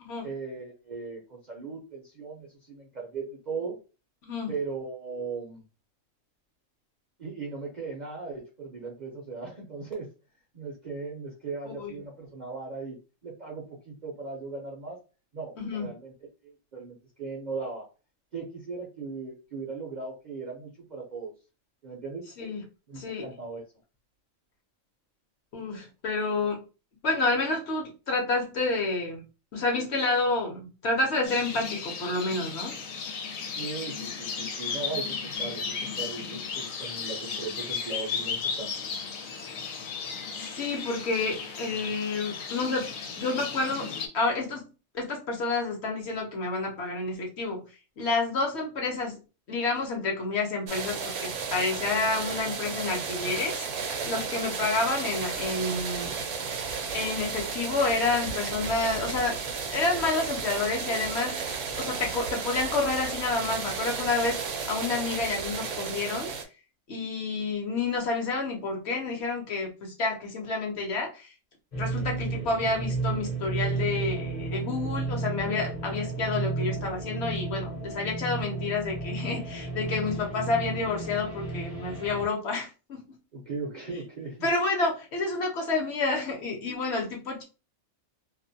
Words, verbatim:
uh-huh. eh, eh, con salud, pensión, eso sí me encargué de todo, uh-huh. pero, y, y no me quedé nada, de hecho perdí la empresa, o sea, entonces, no es que, no es que haya Uy. sido una persona vara y le pago poquito para yo ganar más, no, uh-huh. realmente, realmente es que no daba. ¿Qué quisiera que, que hubiera logrado que era mucho para todos? ¿Me entiendes? Sí, me sí. Me ha encantado eso. Uf, pero, bueno, al menos tú trataste de, o sea, viste el lado, trataste de ser empático, por lo menos, ¿no? Sí, sí, sí, sí, sí. No, hay que estar, hay que estar, hay que estar con las empresas empleados y no importante. Sí, porque, eh, no sé, yo me acuerdo, ahora estos, estas personas están diciendo que me van a pagar en efectivo. Las dos empresas, digamos entre comillas empresas, porque parecía una empresa en alquileres, los que me pagaban en, en, en efectivo eran personas, o sea, eran malos empleadores y además, o sea, te, te podían correr así nada más. Me acuerdo que una vez a una amiga y a mí nos corrieron y ni nos avisaron ni por qué, me dijeron que pues ya, que simplemente ya. Resulta que el tipo había visto mi historial de, de Google, o sea, me había, había espiado lo que yo estaba haciendo y bueno, les había echado mentiras de que, de que mis papás se habían divorciado porque me fui a Europa. Ok, ok, ok. Pero bueno, esa es una cosa mía y, y bueno, el tipo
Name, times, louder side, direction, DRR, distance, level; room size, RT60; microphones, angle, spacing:
voice 1, 0.2-3.8 4.5-5.6 7.2-10.1 10.5-13.0 13.2-15.0 15.3-16.1 16.4-17.9 18.3-21.3 21.8-22.2 22.9-23.7 33.6-38.7 83.3-84.5, right 4 dB, 55° right, -3 dB, 0.5 m, -38 dB
voice 2, 11.7-12.0 15.6-15.9 22.4-22.6 23.0-23.3 25.5-26.6 27.0-29.2 29.5-32.7 40.4-42.9 43.2-44.7 44.9-47.6 48.0-49.2 49.5-56.1 56.9-59.4 59.7-61.4 61.7-64.4 64.7-66.3 66.9-71.3 71.7-83.0 84.4-87.4, left 3 dB, 60° left, 1 dB, 0.9 m, -29 dB
sound 1, 31.2-44.1, left 5 dB, 80° left, 1.0 m, -35 dB
sound 2, 50.7-66.4, right 5 dB, 70° right, 0.9 m, -33 dB
sound 3, 71.7-82.3, right 3 dB, 35° left, 0.7 m, -33 dB
2.5 x 2.1 x 2.6 m, 0.32 s
omnidirectional pair, 1.4 m